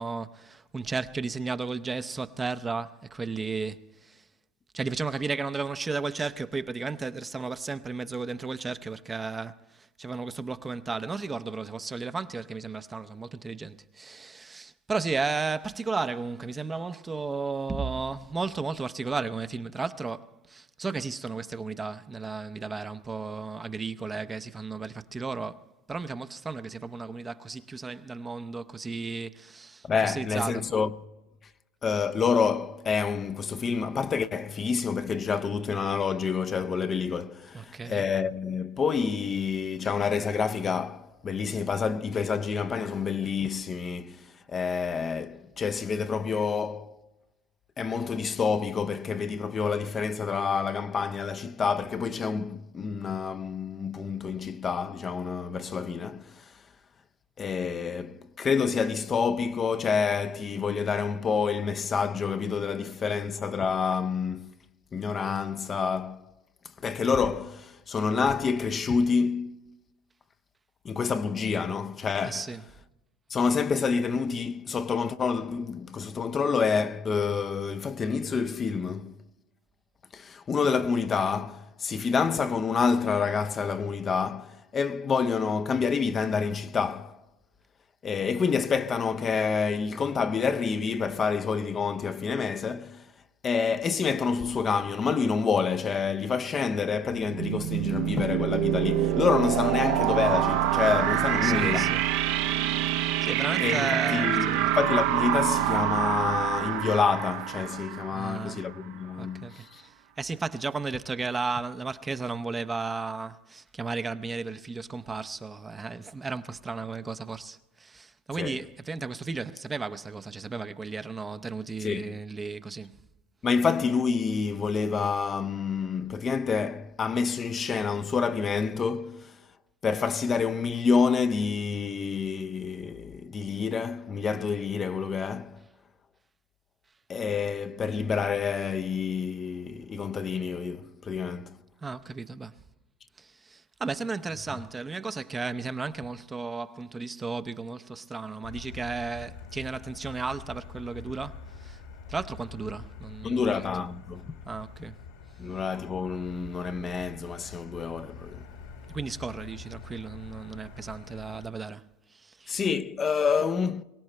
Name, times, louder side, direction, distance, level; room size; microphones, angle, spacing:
voice 1, 0.0-4.2 4.7-30.7 37.5-38.1 72.2-72.6 101.4-102.0 103.2-104.8 108.1-108.6 109.2-123.0 141.8-142.5 143.2-151.8 152.1-153.7 154.5-155.0 158.9-161.8 162.1-162.5, right 4 dB, 20° right, 0.6 m, -34 dB
voice 2, 29.9-30.9 31.8-47.0 47.8-56.5 57.4-64.5 64.9-66.2 66.8-69.6 70.8-72.5 73.3-79.2 80.1-87.2 88.0-93.0 93.4-101.9 103.6-109.8 118.4-118.6 121.8-122.2 123.4-129.4 129.8-135.6 137.1-141.6 153.2-154.3 155.4-158.4 162.5-163.8, left 5 dB, 30° left, 0.5 m, -28 dB
sound 1, 97.1-108.8, right 12 dB, 70° right, 0.8 m, -26 dB
Motor vehicle (road), 148.4-161.4, left 5 dB, 85° left, 2.0 m, -45 dB
23.0 x 18.5 x 3.2 m
supercardioid pair, 110°, 0 cm